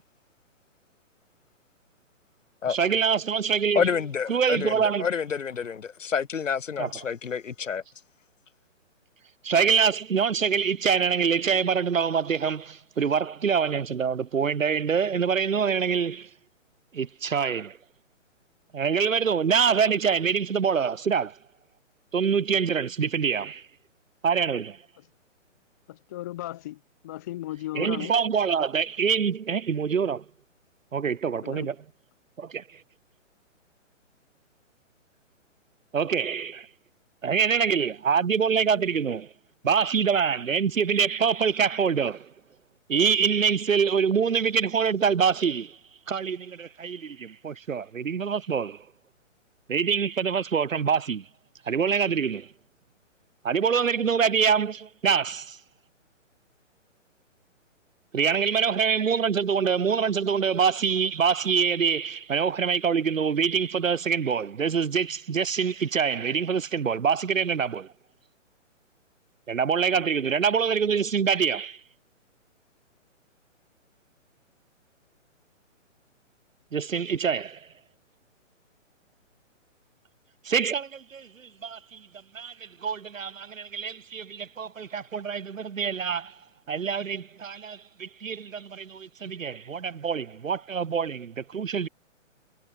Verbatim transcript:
സ്ട്രൈക്കിൽ നാസ് നോൺ സ്ട്രൈക്കിൽ ഒരു മിനിറ്റ് ഒരു മിനിറ്റ് ഒരു മിനിറ്റ് ഒരു മിനിറ്റ് ഒരു മിനിറ്റ് സ്ട്രൈക്കിൽ നാസ് നോൺ സ്ട്രൈക്കിൽ ഇച്ചായ സ്ട്രൈക്കിൽ നാസ് നോൺ സ്ട്രൈക്കിൽ ഇച്ചായാണെങ്കിൽ ഇച്ചായ പറഞ്ഞിട്ടുണ്ടാവും അദ്ദേഹം ഒരു വർക്കിലാവാൻ ചാൻസ് ഉണ്ട്, അതുകൊണ്ട് പോയിന്റ് ആയിട്ടുണ്ട് എന്ന് പറയുന്നു. അങ്ങനെയാണെങ്കിൽ ഇച്ചായൻ ആണെങ്കിൽ വരുന്നു നാസ് ആൻഡ് ഇച്ചായൻ waiting for the bowler. Siraj തൊണ്ണൂറ്റി അഞ്ച് റൺസ് ഡിഫെൻഡ് ചെയ്യാം. ആരെയാണ് വരുന്നത്? Inform bowler the in ഇമോജിയോറോ. Okay ഇട്ടോ കുഴപ്പമൊന്നുമില്ല. ഓക്കെ ഓക്കെ അങ്ങനെയാണെങ്കിൽ ആദ്യ ബോളിലേക്ക് കാത്തിരിക്കുന്നു ബാസി ദ മാൻ, എൻ സി എഫിന്റെ പർപ്പിൾ ക്യാപ്പ് ഹോൾഡർ. ഈ ഇന്നിംഗ്സിൽ ഒരു മൂന്ന് വിക്കറ്റ് ഹോൾ എടുത്താൽ ബാസി കളി നിങ്ങളുടെ കയ്യിലിരിക്കും. For sure. Waiting for the first ball. Waiting for the first ball from ബാസി. ആദ്യ ബോളിലേക്ക് കാത്തിരിക്കുന്നു. ആദ്യ ബോൾ വന്നിരിക്കുന്നു. ബാറ്റ് ചെയ്യാം നാസ്. ാണെങ്കിൽ മനോഹരമായി മൂന്ന് റൺസ് എടുത്തുകൊണ്ട് മൂന്ന് റൺസ് എടുത്തുകൊണ്ട് ബാസി ബാസിയെ അതെ മനോഹരമായി കളിക്കുന്നു. Waiting for the second ball. This is Justin ഇച്ചായൻ waiting for the second ball. ബാസിക്ക് രണ്ടാം ബോൾ. രണ്ടാം ബോളിലേക്ക് കാത്തിരിക്കുന്നു. രണ്ടാം ബോൾ വന്നിരിക്കുന്നു. ജസ്റ്റിൻ ബാറ്റ് ചെയ്യാം. ജസ്റ്റിൻ ഇച്ചായൻ സിക്സ് ആണെങ്കിൽ ബാസി ദ മാൻ വിത്ത് ഗോൾഡൻ ആം. അങ്ങനെയാണെങ്കിൽ എം സി എഫിന്റെ പർപ്പിൾ ക്യാപ്പ് ഹോൾഡർ ആയത് വെറുതെ അല്ല, എല്ലാവരെയും തല വെട്ടിയിരുന്നിട്ടെന്ന് പറയുന്നു. It's A wicket. What A bowling, what A bowling. The crucial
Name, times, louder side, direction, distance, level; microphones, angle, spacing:
voice 1, 2.7-3.9 4.3-5.1 6.8-6.9 9.4-16.3 16.9-17.8 18.7-21.4 22.1-23.6 24.2-24.8 27.7-30.2 30.9-31.7 32.4-32.8 35.9-36.7 37.2-39.3 39.6-42.3 42.9-45.8 46.1-48.8 49.7-51.2 51.7-52.5 53.4-55.5 58.1-67.9 69.5-71.8 76.7-77.7 80.4-82.1 82.3-86.4 86.7-91.9, right 6 dB, 80° right, 2.9 m, -25 dB
voice 2, 3.7-7.8, left 6 dB, 70° left, 4.5 m, -28 dB
voice 3, 25.9-28.1 31.4-31.7, left 15 dB, 15° left, 0.7 m, -36 dB
hypercardioid pair, 160°, 39 cm